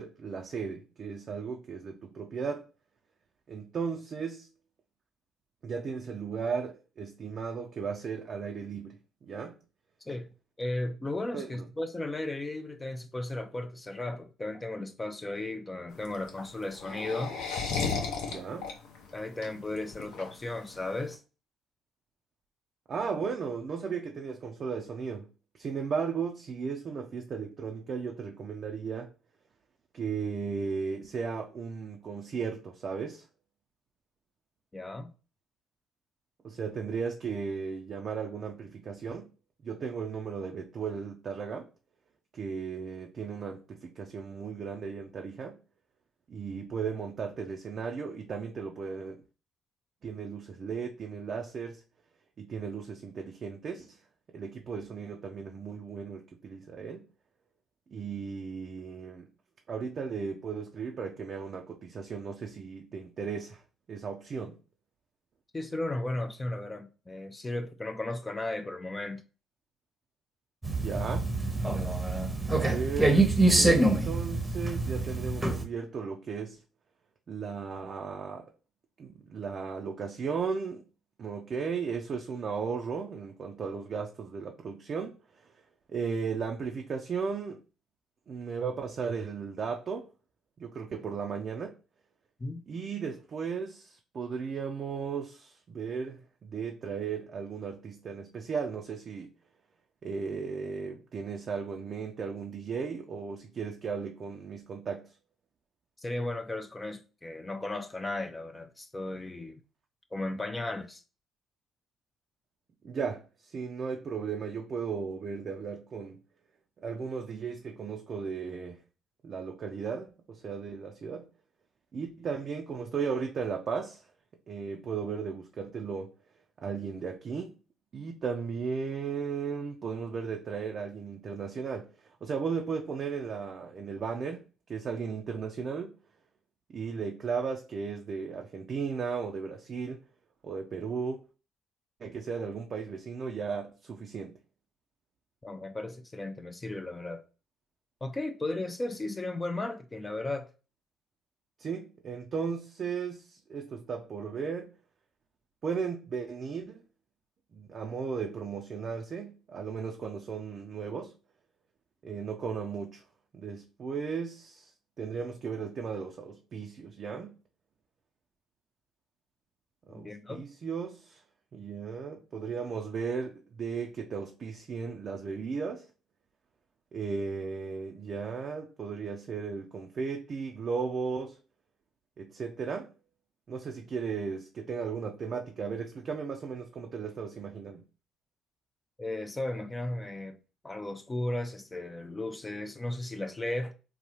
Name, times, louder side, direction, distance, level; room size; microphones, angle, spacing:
voice 1, 0.0-2.7 3.5-4.5 5.6-9.6 11.3-11.7 18.3-18.7 22.9-29.1 29.9-33.3 36.4-39.3 39.6-41.7 42.3-45.6 46.3-49.2 50.0-51.8 52.4-54.0 54.3-57.1 57.9-59.3 59.7-63.6 63.9-64.6 70.7-71.3 72.6-76.6 77.3-78.5 79.0-80.8 81.2-85.6 85.9-87.6 88.3-90.1 90.6-91.8 92.7-99.3 100.0-105.2 112.8-116.2 116.8-118.8 119.2-121.3 121.9-124.1 124.5-126.2 126.6-127.6 127.9-131.9 132.2-136.0 136.7-140.0 140.4-141.2 142.0-144.3 151.6-154.7 155.6-156.8 157.5-161.1 162.0-163.0 163.3-164.7 165.0-167.4 169.9-171.2 171.5-175.9 176.9-181.4 182.2-182.9 183.5-187.8, right 5 dB, 50° right, 0.5 m, -36 dB
voice 2, 10.6-17.3 19.1-21.2 34.7-35.1 65.5-69.2 92.4-92.6 106.0-109.6 110.1-111.0 145.4-147.2 148.0-150.5 169.9-170.4 189.0-190.4 190.6-193.7, left 2 dB, 25° left, 0.5 m, -35 dB
sound 1, 15.9-21.1, left 5 dB, 65° left, 0.7 m, -35 dB
sound 2, 70.6-75.6, right 2 dB, 15° right, 0.8 m, -25 dB
4.0 x 2.3 x 3.0 m
figure-of-eight pair, 45°, 0 cm